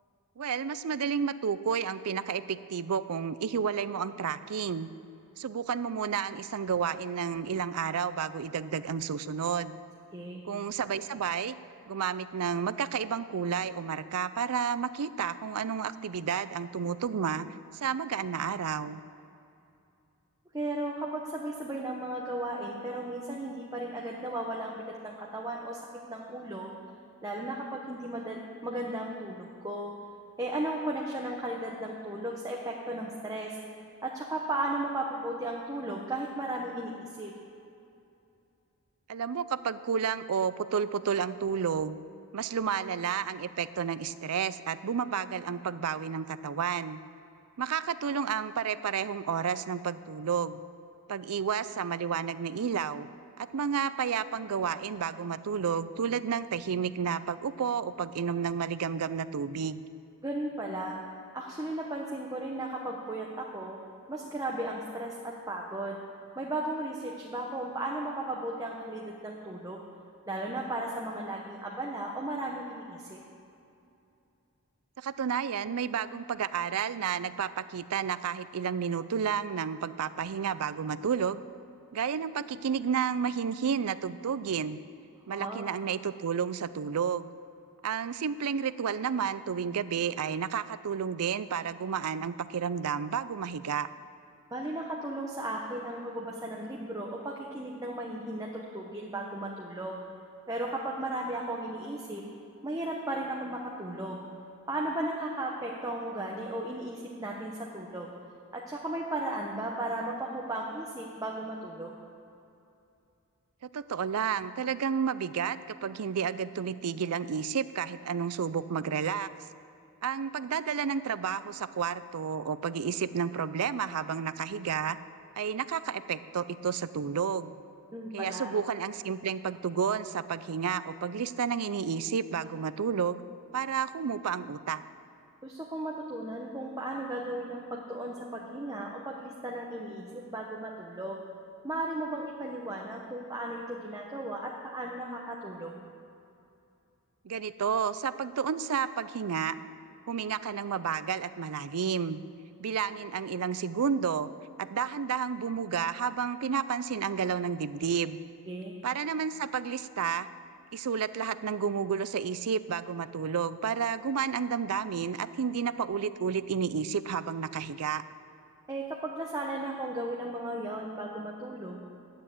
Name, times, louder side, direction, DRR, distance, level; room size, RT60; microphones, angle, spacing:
voice 1, 0.4-4.9 5.4-9.8 10.4-11.6 11.9-17.5 17.8-19.0 39.1-42.0 42.3-47.0 47.6-50.6 51.1-53.1 53.4-59.8 75.0-81.4 81.9-84.8 85.3-87.3 87.8-93.9 113.6-119.3 120.0-125.0 125.4-127.5 128.1-133.2 133.5-134.8 147.2-149.6 150.1-152.2 152.6-154.3 154.6-158.2 158.8-160.3 160.7-168.0, right 7 dB, 90° right, 15 dB, 0.5 m, -31 dB
voice 2, 10.1-10.5 20.5-25.8 26.1-26.7 27.2-29.9 30.4-33.6 34.0-37.3 60.2-61.0 61.3-63.8 64.1-66.0 66.3-69.8 70.3-73.2 85.3-85.7 94.5-100.0 100.5-102.2 102.6-104.2 104.7-108.1 108.5-112.0 127.9-128.5 135.4-141.2 141.6-145.8 158.5-158.8 168.7-171.9, right 1 dB, 15° right, -2 dB, 1.1 m, -35 dB
11.5 x 9.5 x 8.3 m, 2.6 s
head